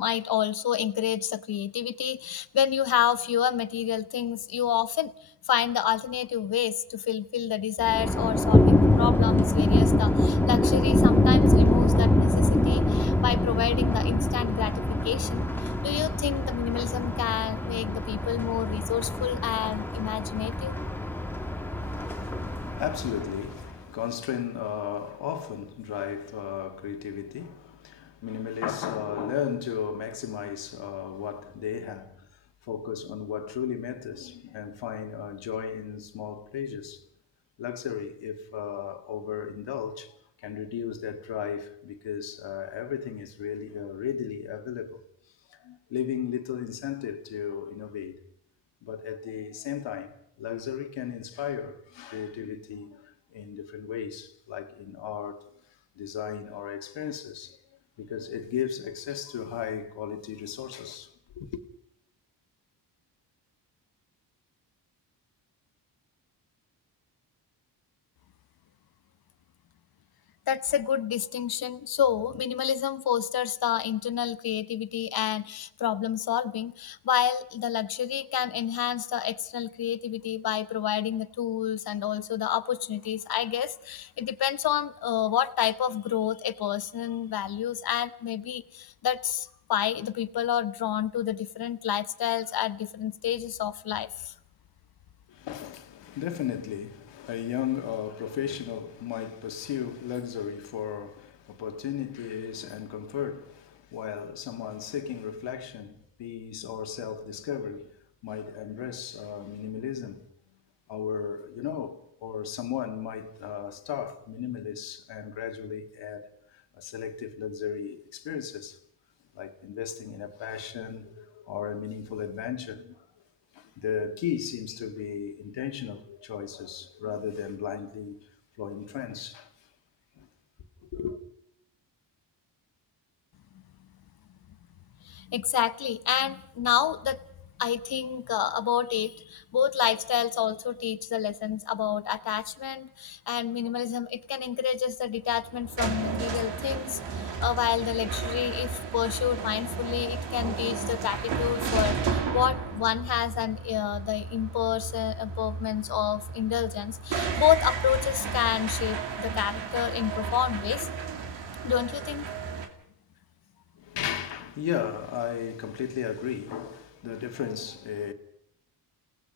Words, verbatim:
might also encourage the creativity. When you have fewer material things, you often find the alternative ways to fulfill the desires or solving the problems, whereas the luxury sometimes removes that necessity by providing the instant gratification. Do you think the minimalism can make the people more resourceful and imaginative? Absolutely. Constraints uh, often drive uh, creativity. Minimalists uh, learn to maximize uh, what they have, focus on what truly matters, and find uh, joy in small pleasures. Luxury, if uh, overindulged, can reduce that drive because uh, everything is really uh, readily available, leaving little incentive to innovate. But at the same time, luxury can inspire creativity in different ways, like in art, design, or experiences, because it gives access to high quality resources. That's a good distinction. So, minimalism fosters the internal creativity and problem solving, while the luxury can enhance the external creativity by providing the tools and also the opportunities. I guess it depends on uh, what type of growth a person values, and maybe that's why the people are drawn to the different lifestyles at different stages of life. Definitely, a young uh, professional might pursue luxury for opportunities and comfort, while someone seeking reflection, peace, or self discovery might embrace uh, minimalism. Our, you know, or someone might uh, start minimalist and gradually add a selective luxury experiences, like investing in a passion or a meaningful adventure. The key seems to be intentional choices rather than blindly following trends. Exactly. And now that I think uh, about it, both lifestyles also teach the lessons about attachment and minimalism. It can encourage us the detachment from material things, uh, while the luxury, if pursued mindfully, it can teach the gratitude for what one has and uh, the imperson- impermanence of indulgence. Both approaches can shape the character in profound ways, don't you think? Yeah, I completely agree. The difference is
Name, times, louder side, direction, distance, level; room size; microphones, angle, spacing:
voice 1, 0.0-20.8 70.5-94.3 135.1-137.2 137.6-160.9 161.6-162.3, left 10 dB, 60° left, 1.0 m, -28 dB
Thunder, 7.8-23.7, left 1 dB, 5° left, 1.3 m, -24 dB
voice 2, 21.7-37.0 37.6-45.0 45.5-48.2 48.8-55.5 56.0-57.6 58.0-61.6 95.3-107.9 108.2-110.3 110.9-118.8 119.3-123.1 123.5-128.3 128.6-129.5 130.2-130.3 130.8-131.2 163.8-168.1, left 9 dB, 85° left, 1.8 m, -35 dB
sound 1, 145.2-162.7, right 5 dB, 90° right, 2.6 m, -33 dB
28.5 x 18.0 x 5.3 m
cardioid pair, 85°, 42 cm